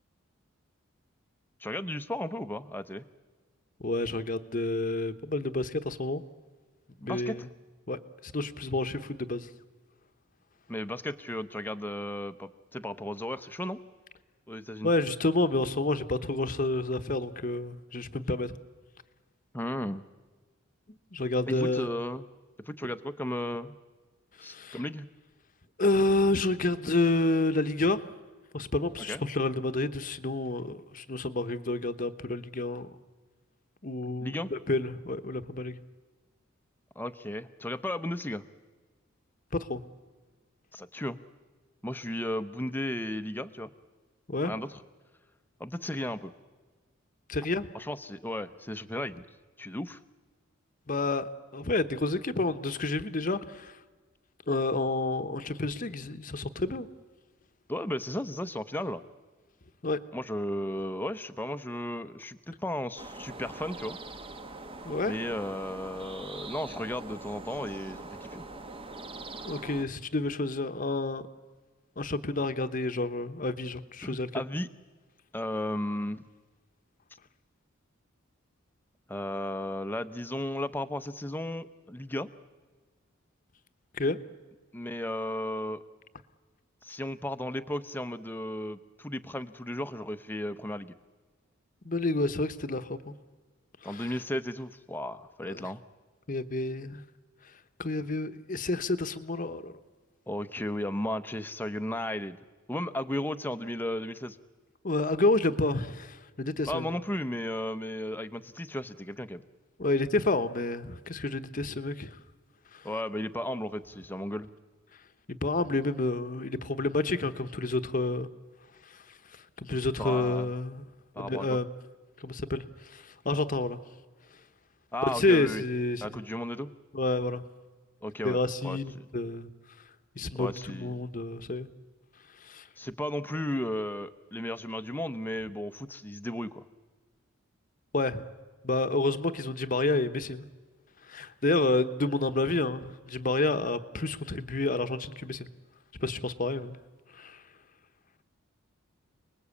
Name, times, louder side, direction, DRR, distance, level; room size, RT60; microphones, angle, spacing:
voice 1, 1.6-3.0 7.0-7.5 10.7-13.8 14.5-14.9 19.5-20.0 21.5-22.3 22.7-23.8 24.4-25.1 29.1-29.2 34.2-34.5 37.0-38.4 40.7-41.2 41.8-43.7 44.4-44.8 45.6-46.3 47.7-49.2 49.6-50.0 57.7-59.0 60.1-64.0 65.1-68.4 74.0-74.7 75.3-76.3 79.1-82.3 84.7-85.8 86.8-90.9 93.8-95.8 100.3-102.4 102.7-104.4 106.6-109.4 112.8-114.5 120.0-120.5 121.1-121.6 124.9-125.6 126.0-126.7 128.0-128.4 128.6-129.0 130.3-130.9 132.8-136.6, left 1 dB, 10° left, 9 dB, 0.8 m, -34 dB
voice 2, 3.8-6.2 7.0-7.5 7.9-9.5 14.8-18.5 21.1-21.9 24.4-24.8 25.8-28.0 28.5-32.9 33.8-35.8 39.6-39.8 44.3-44.5 47.3-47.7 50.9-53.8 54.5-56.9 59.8-60.0 64.8-65.1 69.5-71.2 72.0-74.4 83.9-84.2 91.8-93.1 93.8-94.1 95.5-95.6 96.3-97.0 97.8-99.7 104.8-106.9 109.8-112.2 112.7-112.9 115.3-118.3 118.9-119.0 119.3-120.8 121.2-121.7 122.2-123.8 125.1-126.1 126.9-127.4 128.2-129.5 130.2-131.7 132.4-132.7 137.9-138.2 138.6-140.4 141.1-145.5 146.0-146.8 147.1-147.4, left 2 dB, 40° left, 10 dB, 1.0 m, -29 dB
sound 1, 63.0-69.8, right 2 dB, 25° right, 1.1 m, -43 dB
29.5 x 20.5 x 8.5 m, 1.4 s
head